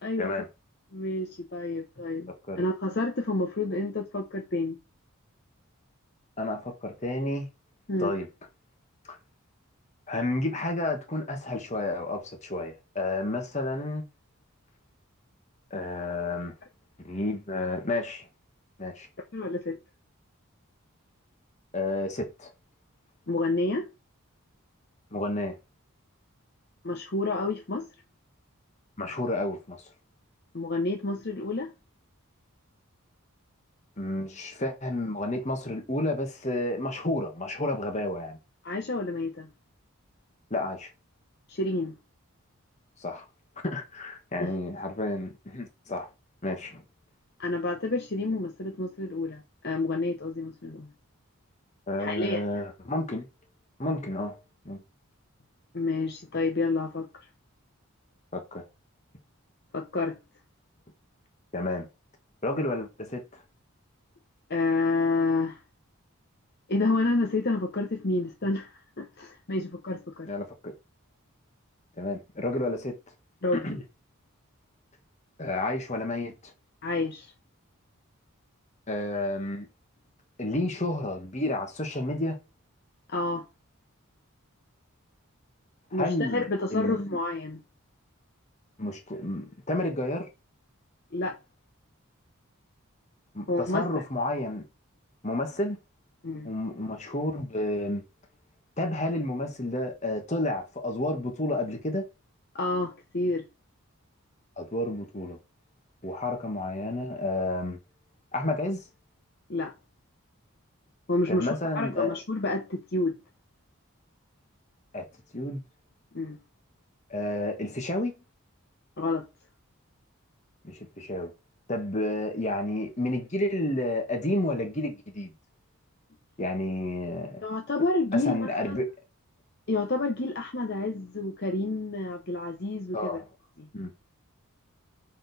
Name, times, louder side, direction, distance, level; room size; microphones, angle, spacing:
voice 1, 0.0-0.4 0.9-4.7 7.9-8.1 19.3-19.8 23.3-23.9 26.8-27.9 30.5-31.7 38.6-39.5 41.5-41.9 44.4-44.5 47.4-50.9 52.0-52.4 55.7-57.1 59.7-60.2 64.5-65.6 66.7-70.3 73.4-73.7 76.8-77.3 83.1-83.5 85.9-87.6 91.1-91.4 93.5-94.0 96.2-96.5 102.5-103.4 109.5-109.7 111.1-111.5 111.7-113.2 116.1-116.4 119.0-119.3 127.4-128.8 129.7-133.2 133.6-133.7, left 2 dB, 50° left, 0.8 m, -29 dB
voice 2, 6.4-7.5 8.0-8.3 10.1-14.0 15.7-16.5 17.0-18.3 18.8-19.1 21.7-22.5 25.1-25.6 29.0-29.8 34.0-38.4 40.5-40.9 43.0-43.2 43.6-46.1 46.4-46.8 51.9-53.3 53.8-54.4 54.6-54.8 58.3-58.6 61.5-61.9 62.4-63.4 70.2-70.7 72.0-73.0 73.5-73.8 75.4-76.5 78.9-79.7 80.4-82.4 85.9-87.2 88.8-90.3 93.3-94.6 95.2-95.8 96.4-98.0 98.8-102.0 104.6-105.4 106.0-107.8 108.3-108.8 111.3-112.1 114.9-115.0 115.3-115.6 117.1-118.1 120.6-121.3 121.7-125.3 126.4-127.4 128.1-128.8 132.9-133.2 133.7-133.9, left 1 dB, 30° left, 1.3 m, -31 dB
6.1 x 4.3 x 4.0 m
head